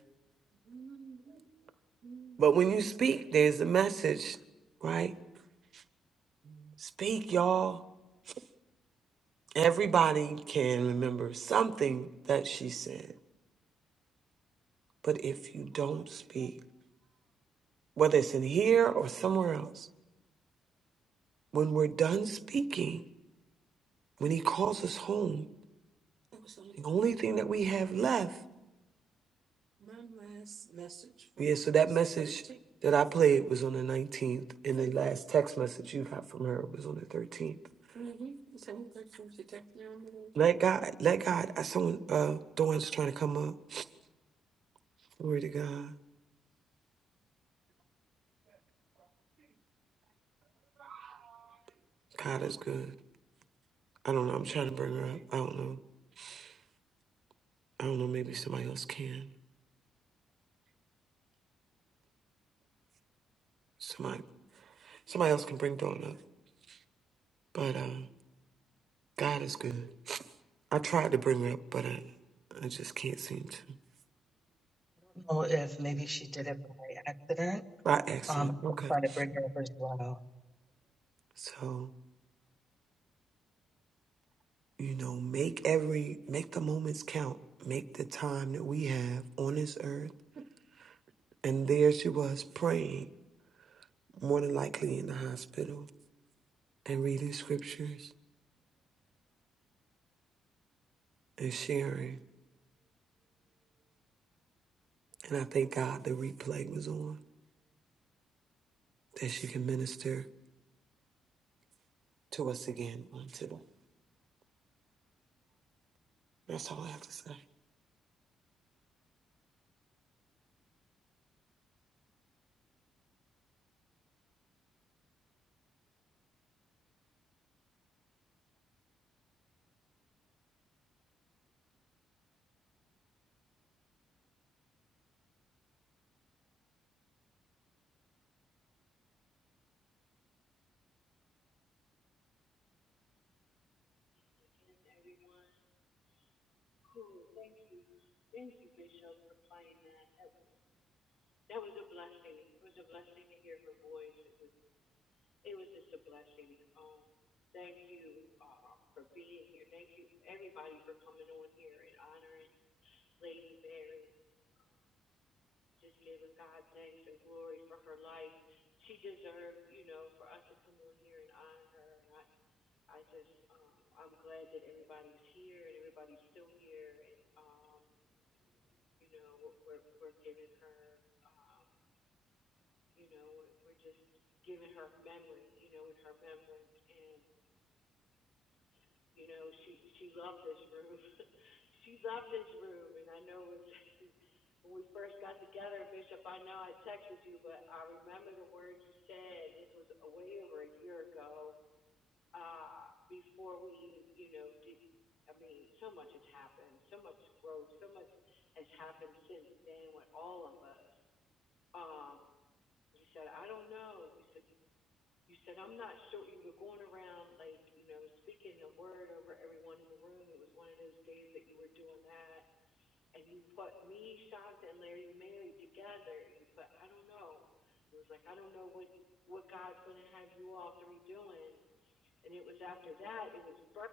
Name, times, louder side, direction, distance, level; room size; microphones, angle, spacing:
voice 1, 0.7-1.6 2.0-4.4 4.8-5.1 5.7-5.8 6.5-7.8 9.5-13.1 15.0-16.5 18.0-19.9 21.5-23.0 24.2-25.5 26.3-28.4 29.8-37.6 37.9-43.8 45.2-45.9 50.8-51.6 52.2-52.9 54.0-55.8 56.2-56.5 57.8-59.3 63.8-64.2 64.8-66.2 66.7-66.8 67.5-68.1 69.2-70.2 70.7-72.1 72.5-73.6 77.8-78.9 81.4-81.9 84.8-90.4 90.8-90.9 91.4-93.1 94.1-95.9 96.8-98.1 101.4-102.2 105.2-107.2 109.2-110.3 112.3-113.6 116.5-117.4, right 7 dB, 55° right, 1.2 m, -32 dB
voice 2, 75.2-77.6 78.3-80.2, right 1 dB, ahead, 1.9 m, -35 dB
voice 3, 144.6-145.6 146.2-146.3 146.8-149.1 149.5-150.3 151.5-154.5 155.4-157.0 157.5-162.5 162.8-164.1 165.8-172.3 172.9-177.8 179.0-181.6 183.0-184.0 184.4-187.2 188.7-188.9 189.2-201.5 202.3-204.8 205.3-210.9 211.7-212.2 212.9-214.4 215.3-222.4 222.8-228.9 229.3-231.9 232.2-233.9, left 4 dB, 70° left, 3.1 m, -52 dB
26.0 x 22.5 x 9.1 m
cardioid pair, 90°, 0 cm